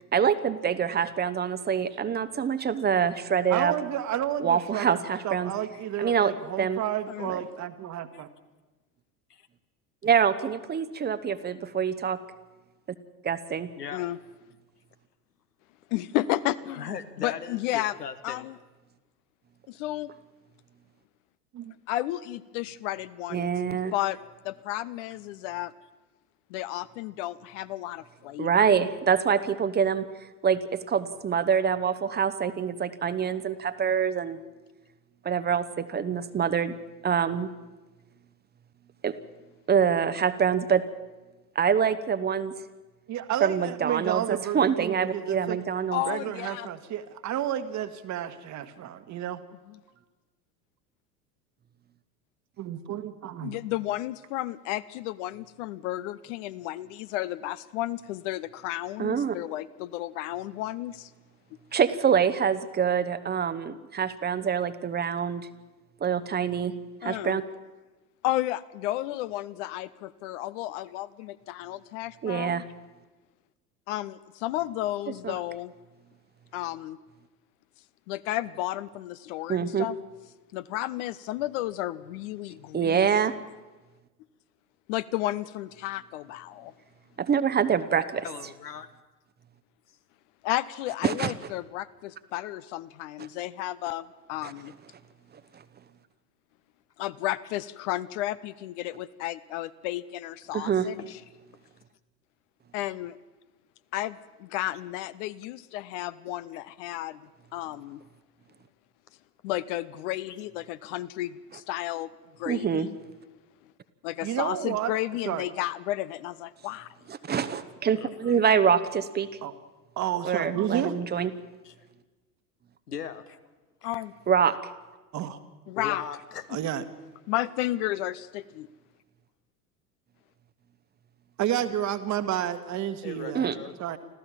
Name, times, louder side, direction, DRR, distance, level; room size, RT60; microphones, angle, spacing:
voice 1, 0.0-3.7 4.4-5.5 6.0-6.3 6.6-6.8 7.3-7.4 10.0-12.2 13.2-13.7 23.3-23.9 28.4-30.1 30.4-34.4 35.2-36.8 37.0-37.5 39.0-39.1 39.7-40.8 41.5-42.5 43.4-46.0 59.0-59.4 61.7-65.5 66.0-66.7 67.0-67.4 72.2-72.6 75.2-75.3 79.5-79.9 82.7-83.3 87.2-88.2 91.0-91.3 94.4-94.5 100.5-100.9 112.5-112.9 117.2-119.3 120.2-121.3 124.3-124.5 133.3-133.5, right 7 dB, 20° right, 13 dB, 1.0 m, -25 dB
voice 2, 3.5-8.3 21.5-21.7 43.1-45.6 46.0-49.4 52.6-53.6 114.2-114.9 115.2-115.5 119.4-119.5 120.0-121.0 125.1-125.4 126.5-126.8 131.4-133.5 133.8-134.0, right 11 dB, 35° right, 10 dB, 1.5 m, -31 dB
voice 3, 13.8-14.1 16.8-18.5 88.2-88.9 101.0-101.2 108.0-108.1 117.9-118.4 121.6-121.9 122.9-123.4 123.8-124.0 125.7-126.5 133.0-133.8, left 7 dB, 80° left, 10 dB, 1.5 m, -39 dB
voice 4, 15.9-16.9 17.2-18.0 18.2-18.5 19.7-20.1 21.9-23.5 23.9-24.2 24.4-25.7 26.5-28.7 45.9-46.7 49.7-49.8 53.4-61.1 67.0-67.4 68.2-72.6 73.9-75.7 76.5-77.0 78.1-80.0 80.5-83.1 84.9-86.7 90.4-94.7 97.0-101.2 102.7-103.2 103.9-108.0 109.4-112.1 112.4-113.0 114.0-117.0 123.8-124.1 125.7-126.0 127.3-128.7, left 15 dB, 50° left, 15 dB, 0.8 m, -32 dB
26.0 x 15.0 x 7.4 m, 1.2 s
figure-of-eight pair, 80°, 47 cm